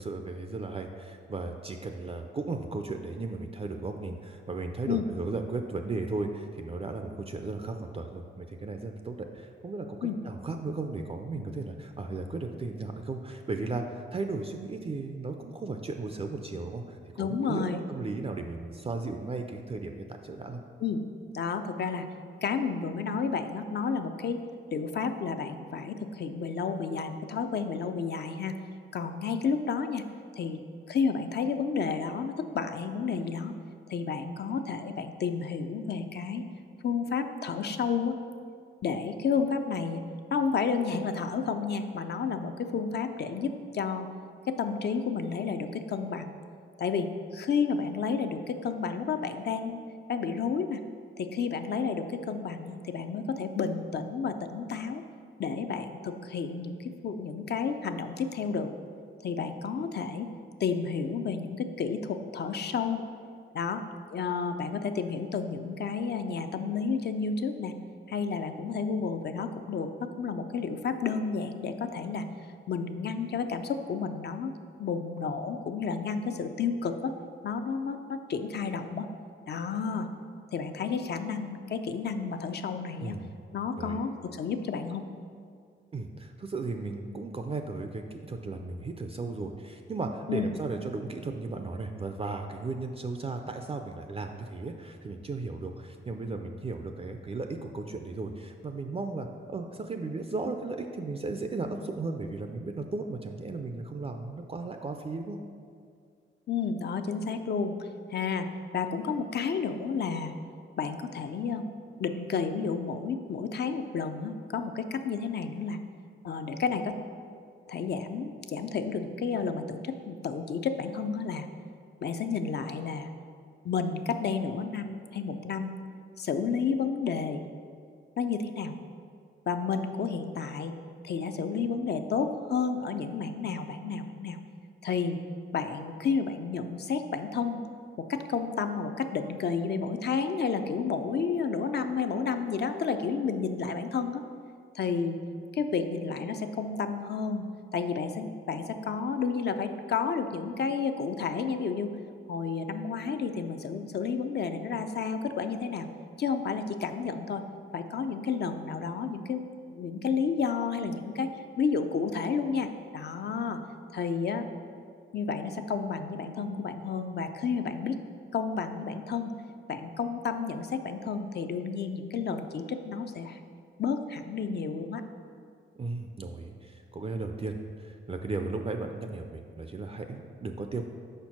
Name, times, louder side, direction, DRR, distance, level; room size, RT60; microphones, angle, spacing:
voice 1, 0.0-20.6 83.0-83.3 83.8-84.0 85.9-105.4 175.7-180.8, right 3 dB, 30° right, 5 dB, 0.4 m, -36 dB
voice 2, 17.2-17.8 20.8-21.0 21.3-22.1 22.4-24.4 24.7-28.5 28.9-30.1 30.4-30.6 30.9-33.5 33.9-36.5 36.8-38.2 38.8-40.0 40.3-44.1 44.5-46.4 46.8-49.8 50.1-50.8 51.2-55.0 55.4-58.7 59.2-60.3 60.6-63.0 63.5-63.8 64.1-67.7 68.1-72.3 72.7-74.5 74.8-77.1 77.4-79.1 79.5-80.1 80.5-83.2 83.5-85.1 90.3-90.5 106.5-108.5 108.7-110.3 110.8-111.7 112.0-115.8 116.2-116.9 117.7-121.5 122.0-123.1 123.6-125.8 126.2-127.4 128.2-128.7 129.5-130.7 131.0-134.4 134.8-135.2 135.5-137.6 138.0-144.2 144.7-145.2 145.5-147.5 147.7-151.9 152.3-155.9 156.2-157.4 157.7-159.4 159.7-161.3 161.6-163.6 163.9-164.5 165.1-168.0 168.3-169.3 169.7-173.4 173.8-175.0, left 5 dB, 55° left, 8 dB, 0.5 m, -31 dB
5.1 x 4.4 x 5.9 m, 2.2 s
cardioid pair, 90°, 21 cm